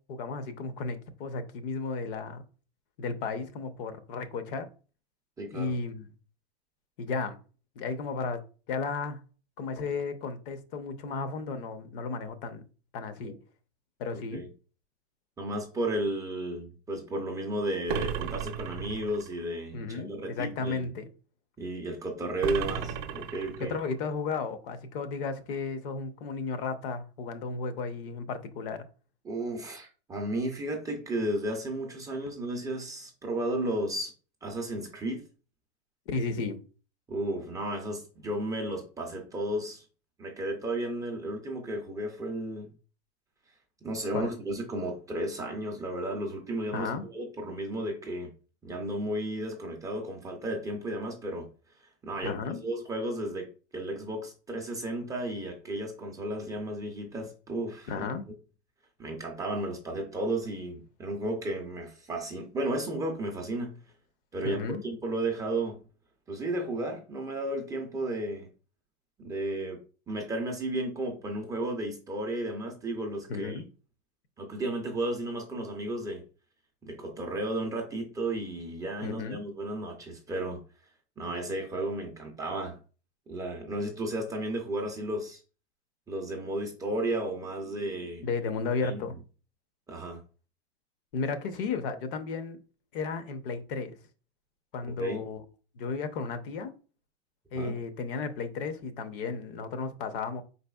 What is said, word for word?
jugamos así como con equipos aquí mismo de la, del país, como por recochar. Sí, claro. Y, y ya, ya ahí como para, ya la, como ese contexto mucho más a fondo, no, no lo manejo tan, tan así. Pero Ok. sí, Nomás por el, pues por lo mismo de, de juntarse con amigos y de echar ujú, la retita y, exactamente. y el cotorreo y demás. Ok, ¿Qué otro ok. jueguito has jugado? Así que vos digas que sos un, como un niño rata jugando un juego ahí en particular. Uf, a mí fíjate que desde hace muchos años, no sé si has probado los Assassin's Creed. Sí, sí, sí. Uf, no, esos yo me los pasé todos. Me quedé todavía en el, el último que jugué fue el, no sé, uno que ¿Cuál? salió hace como tres años, la verdad. Los últimos ya no los he Ah, jugado por lo mismo de que ya ando muy desconectado con falta de tiempo y demás, pero no, yo para ajá. esos juegos desde que el Xbox trescientos sesenta y aquellas consolas ya más viejitas, puf, no, Ajá. me encantaban, me los pasé todos y era un juego que me fascina. Bueno, es un juego que me fascina, pero ya por Ujú. tiempo lo he dejado, pues sí, de jugar. No me he dado el tiempo de, de meterme así bien como en un juego de historia y demás. Te digo, los que, Ujú. lo que últimamente he jugado así nomás con los amigos de, de cotorreo de un ratito y ya ahí nos Ujú. vemos, buenas noches. Pero no, ese juego me encantaba. La, no sé si tú seas también de jugar así los, los de modo historia o más de... De, de mundo abierto. Ajá, Mira que sí, o sea, yo también era en Play tres. ok, Cuando yo vivía con una tía, ajá, eh, tenían el Play tres y también nosotros nos pasábamos.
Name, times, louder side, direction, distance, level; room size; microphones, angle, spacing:
voice 1, 0.0-2.4 3.0-4.7 5.5-6.1 7.0-7.4 7.8-8.4 8.7-9.2 9.6-12.6 12.9-13.3 14.0-14.4 19.7-21.1 23.6-28.9 36.1-36.6 44.1-44.3 46.7-47.0 52.2-52.6 57.9-58.2 64.4-64.8 73.3-73.7 79.0-79.4 88.2-89.2 91.1-92.6 92.9-94.0 94.7-95.4 95.7-96.7 97.5-100.4, left 4 dB, 55° left, 0.8 m, -34 dB
voice 2, 5.4-5.7 13.2-13.3 14.3-14.5 15.4-20.8 21.6-23.8 29.2-34.1 34.4-35.2 37.1-39.9 40.2-42.7 43.8-48.3 48.6-51.5 52.0-52.4 52.6-58.1 59.0-63.7 64.3-65.8 66.3-68.5 69.2-69.8 70.1-73.6 74.4-76.2 76.8-80.6 81.2-82.8 83.3-85.4 86.1-88.3 88.8-89.0 89.9-90.2 95.0-95.2 97.6-97.7, right 1 dB, 10° right, 0.4 m, -33 dB
sound 1, 17.9-19.3 22.4-23.9, right 8 dB, 50° right, 0.6 m, -35 dB
4.7 x 4.0 x 2.3 m
supercardioid pair, 150°, 32 cm